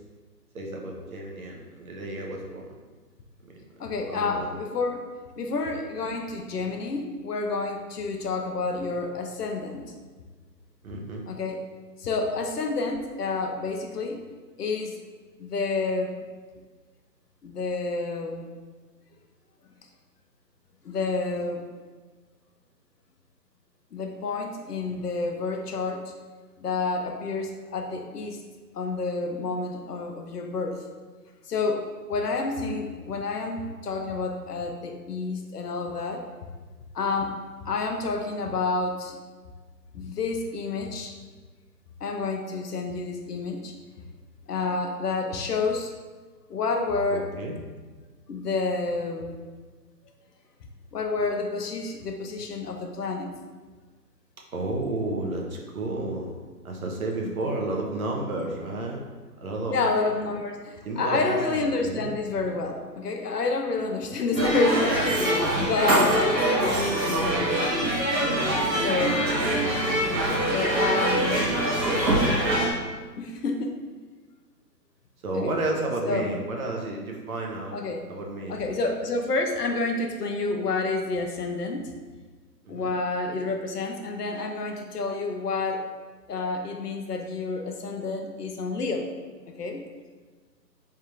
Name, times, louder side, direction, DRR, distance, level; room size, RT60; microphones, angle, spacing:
voice 1, 0.5-2.7 3.4-3.6 3.9-4.5 5.4-5.5 10.8-11.2 47.1-47.6 54.5-56.4 56.6-59.0 59.4-59.8 60.8-62.1 64.3-64.4 71.1-71.5 71.8-72.4 75.2-77.8 78.1-78.6 82.6-83.0, right 2 dB, 55° right, 0 dB, 0.9 m, -32 dB
voice 2, 3.8-5.1 5.4-9.9 11.3-11.6 12.0-14.2 14.6-14.9 15.4-16.2 17.4-18.5 20.8-21.7 23.9-26.1 26.6-28.4 28.7-30.9 31.5-36.2 36.9-37.4 37.6-39.2 39.9-41.1 42.0-43.7 44.5-45.9 46.5-47.3 48.3-49.4 50.9-53.3 57.2-57.3 59.7-67.9 68.8-69.3 70.5-71.3 71.7-71.9 73.2-73.8 75.3-75.5 76.1-76.3 77.7-78.0 78.5-81.9 82.7-85.8 86.3-89.1 89.6-89.8, left 3 dB, 65° left, 3 dB, 0.7 m, -29 dB
sound 1, 64.4-72.7, right 1 dB, 80° right, 1.3 m, -24 dB
3.5 x 2.5 x 4.4 m, 1.4 s
hypercardioid pair, 165°, 50 cm